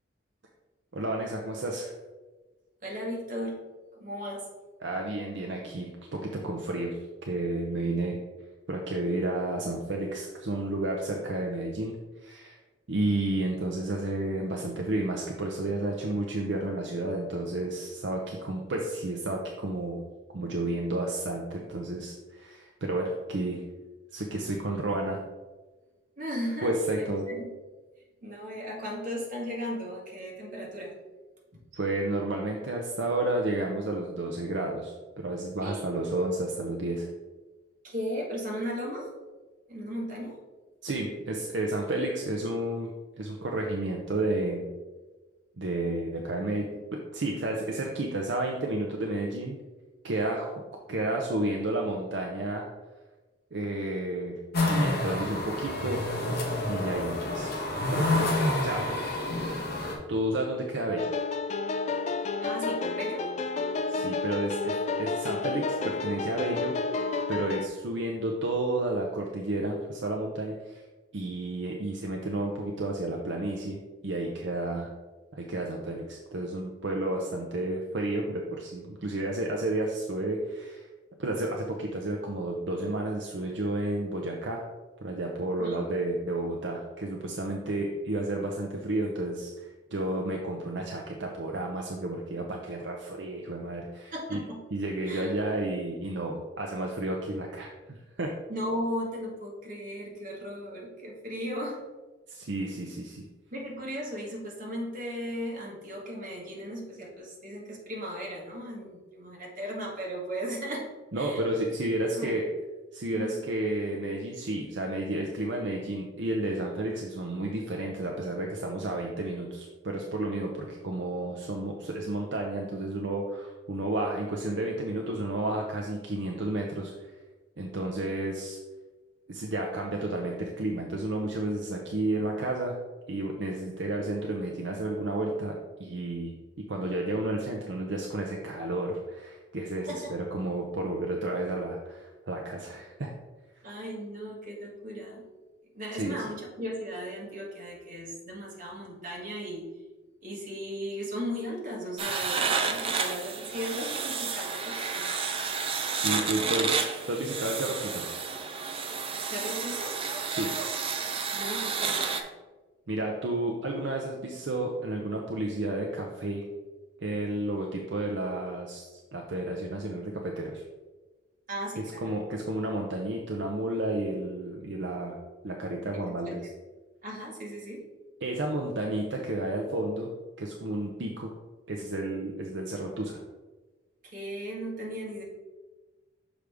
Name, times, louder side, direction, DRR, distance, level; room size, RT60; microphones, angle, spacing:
voice 1, 0.9-1.9 4.8-6.9 7.3-8.2 8.7-12.6 12.9-20.0 20.3-23.6 24.1-25.2 26.6-27.2 31.7-37.1 40.8-42.9 43.2-44.6 45.6-46.7 47.1-49.6 50.0-50.6 50.9-52.6 53.5-54.4 54.7-56.3 56.7-57.6 57.9-58.3 58.6-58.8 60.1-61.1 63.9-66.7 67.3-70.8 71.1-73.8 74.0-74.9 75.3-80.9 81.2-84.6 85.0-94.4 94.7-98.3 102.3-103.3 111.1-112.4 112.9-127.1 127.6-128.6 129.3-132.7 133.1-135.5 135.8-136.3 136.7-143.1 145.9-146.2 155.9-158.0 160.3-160.5 162.9-166.4 167.0-170.6 171.8-175.2 175.4-176.5 178.2-180.1 180.4-181.3 181.7-183.2, right 2 dB, 70° right, 0 dB, 0.7 m, -31 dB
voice 2, 2.8-3.6 3.9-4.5 26.2-27.5 28.2-30.9 31.5-31.6 35.6-35.8 37.8-39.1 39.7-40.3 62.4-63.3 85.6-85.9 94.1-94.6 95.1-95.3 98.5-101.8 103.5-110.9 111.1-111.4 112.1-112.3 113.1-113.4 139.9-140.1 143.6-145.2 145.7-149.7 150.2-155.6 159.3-160.0 161.3-162.2 171.5-172.1 175.9-176.3 177.0-177.8 184.1-185.2, equal, 45° right, -2 dB, 1.7 m, -36 dB
sound 1, 54.5-60.0, left 1 dB, 55° left, 1.3 m, -28 dB
sound 2, 61.0-67.7, left 4 dB, 40° left, 0.4 m, -31 dB
sound 3, 152.0-162.2, right 5 dB, 30° right, 0.5 m, -31 dB
6.4 x 5.0 x 3.4 m, 1.2 s
head